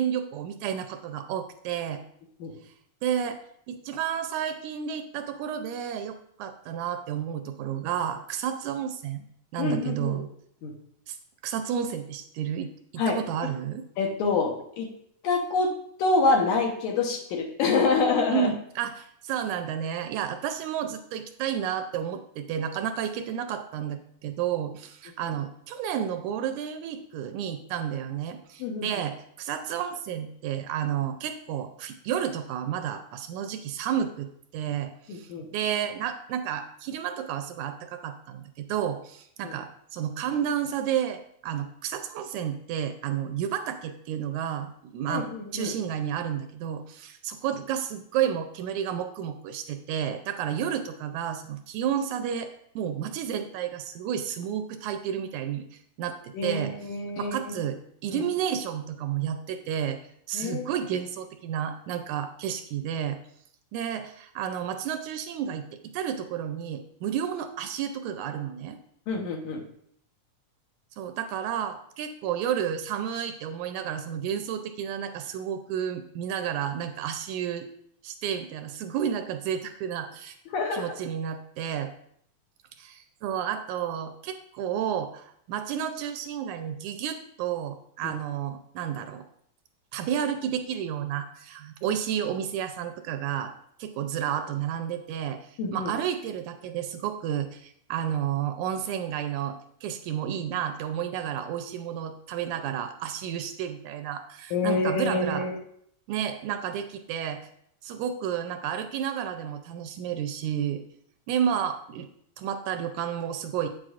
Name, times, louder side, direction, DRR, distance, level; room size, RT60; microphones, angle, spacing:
voice 1, 0.0-2.0 3.0-3.4 3.7-9.3 9.5-10.3 11.1-11.2 11.4-12.7 13.1-13.8 18.3-52.5 52.8-56.7 57.2-60.0 60.3-63.2 63.7-68.8 71.0-77.7 78.0-80.4 80.7-81.9 82.8-89.3 89.9-93.5 93.8-95.4 95.7-105.5 106.1-107.4 107.8-110.8 111.3-112.1 112.4-113.7, right 9 dB, 80° right, 7 dB, 1.9 m, -31 dB
voice 2, 9.6-10.2 10.6-10.7 13.0-13.2 14.0-14.9 15.2-15.7 16.0-18.5 28.6-28.9 35.1-35.5 39.4-39.6 45.1-45.7 56.3-57.5 58.1-58.2 60.3-60.6 69.1-69.6 80.5-80.9 88.0-88.1 95.6-95.9 104.5-105.6, left 4 dB, 75° left, 2 dB, 2.3 m, -26 dB
8.0 x 7.5 x 2.4 m, 0.68 s
omnidirectional pair, 3.5 m